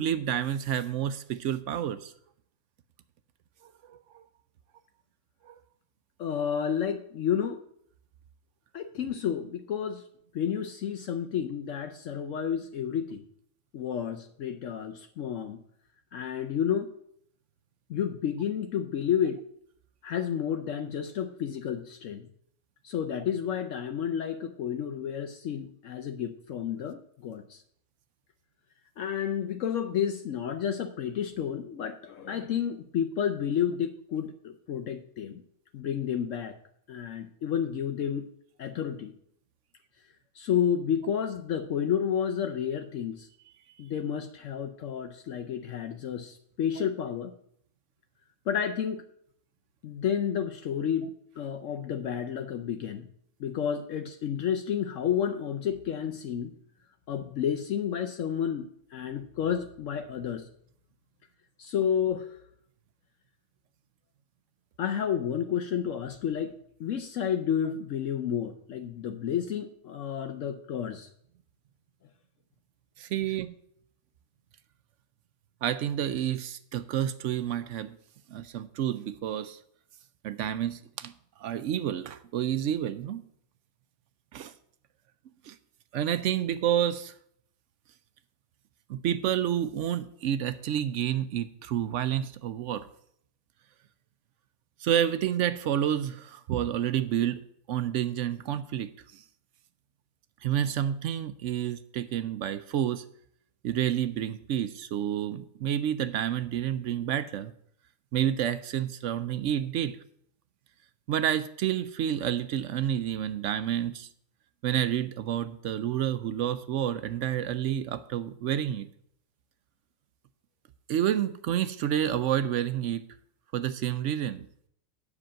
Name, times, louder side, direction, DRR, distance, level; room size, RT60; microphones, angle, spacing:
voice 1, 0.0-2.1 3.9-4.3 5.5-5.6 73.0-73.5 75.6-78.0 78.3-79.6 80.2-81.1 81.4-83.2 84.3-84.5 85.4-85.6 85.9-87.1 88.9-92.9 94.8-97.4 97.7-99.2 100.4-103.0 103.6-107.5 108.1-110.0 111.1-114.1 114.6-118.9 120.9-123.0 123.5-124.5, right 10 dB, 70° right, 12 dB, 0.8 m, -29 dB
voice 2, 6.2-7.6 8.7-10.0 10.3-13.2 13.7-15.6 16.1-16.9 17.9-19.4 20.0-22.3 22.8-27.6 29.0-35.4 35.7-36.5 36.9-38.3 38.6-39.1 40.3-43.3 43.8-47.3 48.5-49.0 49.8-53.1 53.4-56.5 57.1-60.5 61.6-62.4 64.8-66.5 66.8-71.1, left 8 dB, 70° left, 7 dB, 1.0 m, -31 dB
7.9 x 6.1 x 7.5 m, 0.69 s
omnidirectional pair, 1.4 m